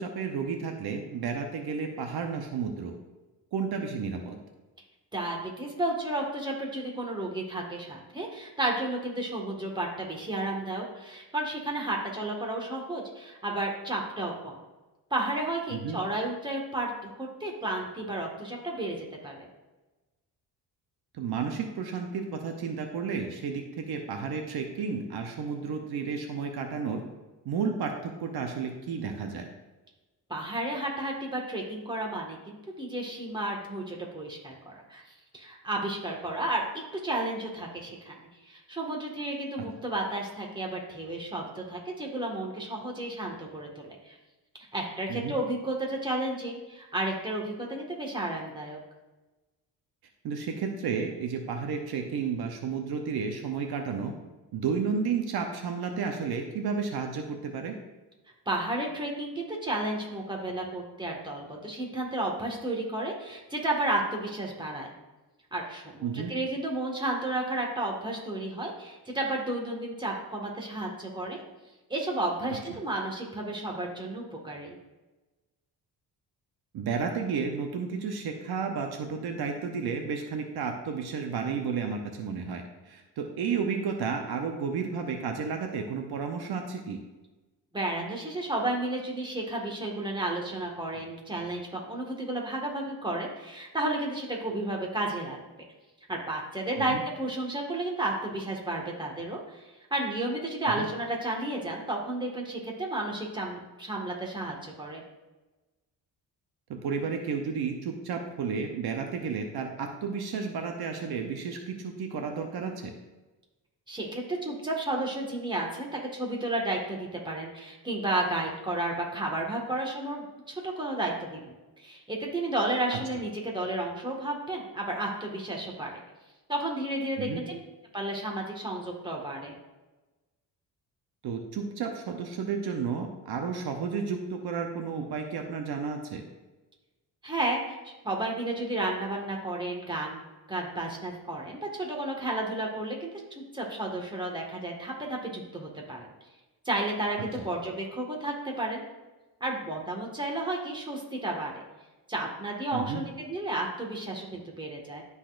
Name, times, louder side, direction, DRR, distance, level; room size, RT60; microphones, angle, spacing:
voice 1, 0.0-2.9 3.5-4.4 15.7-16.0 21.1-27.0 27.4-29.5 39.6-39.7 45.1-45.4 50.2-54.1 54.5-57.8 66.0-66.3 76.7-87.0 96.8-97.0 100.7-100.9 106.7-112.9 122.9-123.2 127.2-127.4 131.2-136.2 152.7-153.0, right 5 dB, 70° right, 4 dB, 0.9 m, -32 dB
voice 2, 5.1-14.5 15.1-19.0 19.2-19.5 30.3-35.0 35.3-36.6 37.0-38.2 38.4-43.7 44.0-44.2 44.7-48.8 58.4-64.9 65.5-71.4 71.9-74.7 87.7-95.4 96.1-99.6 99.9-105.0 113.9-125.9 126.5-127.6 127.9-129.5 137.2-140.2 140.5-146.1 146.6-148.8 149.4-151.6 152.1-155.0, right 1 dB, 10° right, -1 dB, 1.6 m, -32 dB
12.0 x 4.1 x 2.5 m, 1.1 s
cardioid pair, 95°, 40 cm